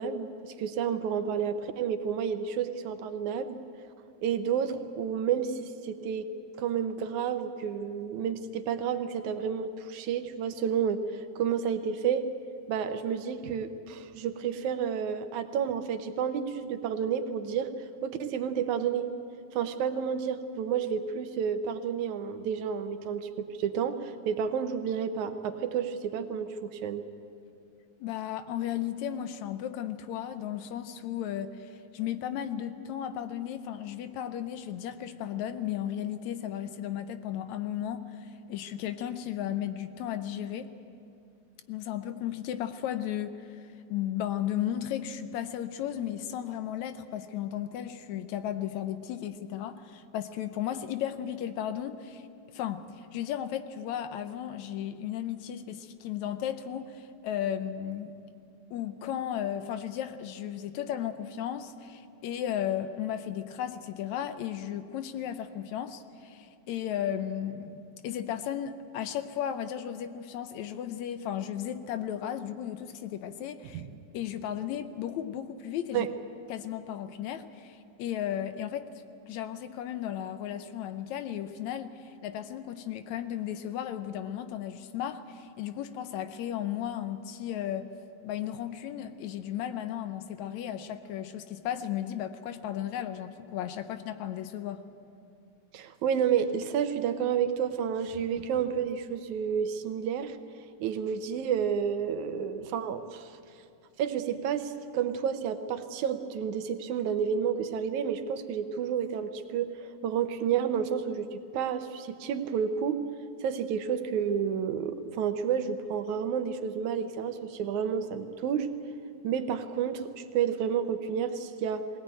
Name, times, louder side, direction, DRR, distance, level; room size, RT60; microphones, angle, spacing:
voice 1, 0.0-3.6 4.2-6.3 6.6-12.3 12.7-17.7 18.0-19.1 19.5-27.0 73.7-73.9 75.9-76.1 95.7-100.4 100.8-103.3 104.0-109.7 110.0-113.0 113.4-118.7 119.2-121.9, right 7 dB, 80° right, 9 dB, 2.3 m, -30 dB
voice 2, 28.0-40.7 41.7-52.2 52.5-58.1 58.7-73.9 74.1-76.1 76.5-78.9 79.3-87.9 88.2-94.8, left 10 dB, 75° left, 10 dB, 2.0 m, -35 dB
21.0 x 17.5 x 9.0 m, 2.5 s
omnidirectional pair, 3.4 m